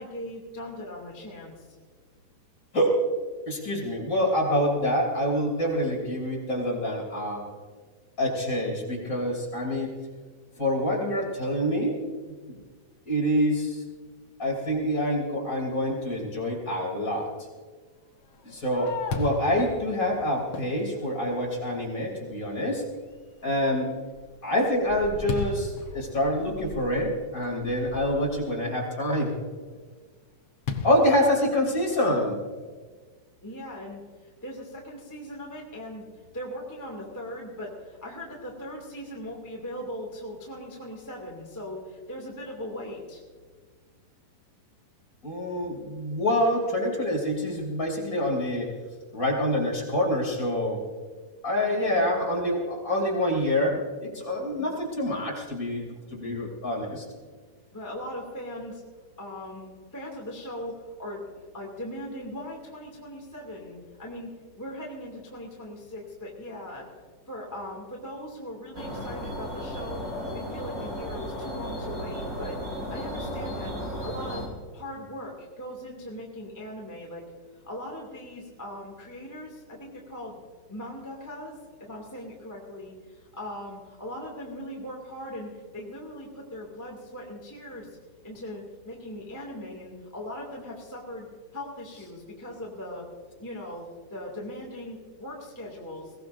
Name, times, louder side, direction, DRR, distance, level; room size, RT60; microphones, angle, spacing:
voice 1, 0.0-1.7 33.4-43.2 51.6-52.1 54.5-54.7 56.3-56.5 57.3-57.4 57.7-58.8 59.2-61.2 61.5-66.8 67.3-70.1 70.3-73.7 74.0-74.5 74.7-77.3 77.6-80.4 80.7-88.0 88.2-91.3 91.5-93.1 93.4-93.9 94.1-96.1, left 1 dB, 5° left, -2 dB, 1.8 m, -39 dB
voice 2, 2.7-3.1 3.5-7.4 8.2-9.9 10.6-12.0 12.3-12.6 13.0-13.8 14.4-17.3 18.4-22.8 23.4-23.9 24.4-29.3 30.8-32.4 45.2-48.7 49.1-50.8 51.4-57.0, equal, 25° left, -1 dB, 3.1 m, -26 dB
Fireworks, 18.2-21.7 22.3-22.4 22.9-23.3 23.7-28.6 30.7-32.0, left 4 dB, 70° left, 1.1 m, -37 dB
sound 1, 68.7-74.5, equal, 20° right, 5.6 m, -34 dB
22.0 x 18.0 x 2.6 m, 1.5 s
omnidirectional pair, 4.0 m